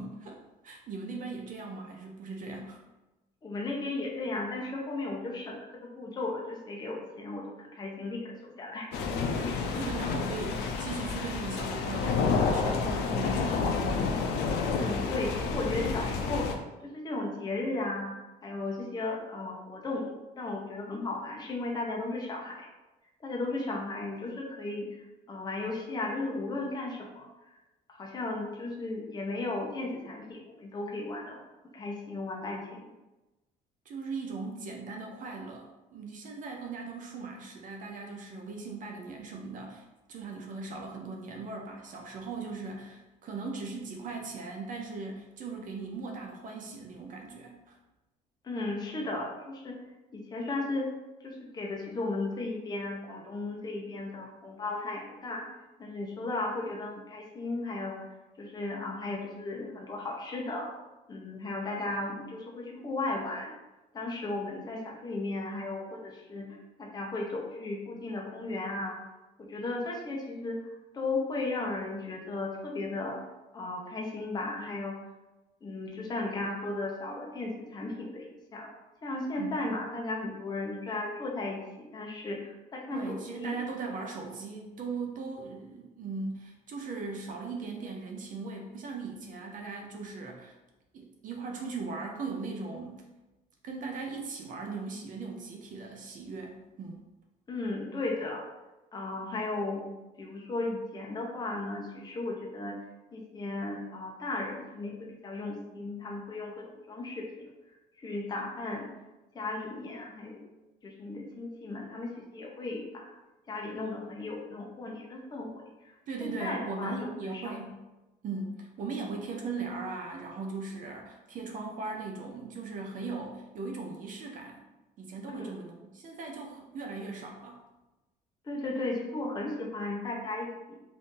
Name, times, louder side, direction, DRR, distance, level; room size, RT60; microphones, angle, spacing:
voice 1, 0.0-2.8 9.4-14.1 33.9-47.8 79.4-79.6 82.9-90.5 90.9-93.0 93.6-97.0 116.1-117.8 118.2-124.6 125.0-127.6, right 4 dB, 50° right, 1 dB, 0.6 m, -39 dB
voice 2, 3.4-8.9 14.7-16.5 16.8-18.1 18.4-22.6 23.2-24.9 25.3-27.3 27.9-31.4 31.6-32.9 48.4-49.8 50.1-50.9 51.2-55.5 55.8-58.0 58.4-60.7 61.1-63.6 63.9-68.9 69.4-73.2 73.5-74.9 75.6-78.7 79.0-83.6 97.5-98.4 98.9-99.9 100.2-102.8 103.1-104.9 105.2-107.3 108.0-108.9 109.3-110.4 110.8-113.2 113.5-115.6 116.2-117.4 125.3-125.5 128.5-130.8, left 2 dB, 25° left, -1 dB, 0.6 m, -35 dB
sound 1, 8.9-16.6, left 4 dB, 85° left, 0.5 m, -29 dB
2.6 x 2.6 x 3.6 m, 1.0 s
cardioid pair, 110°, 17 cm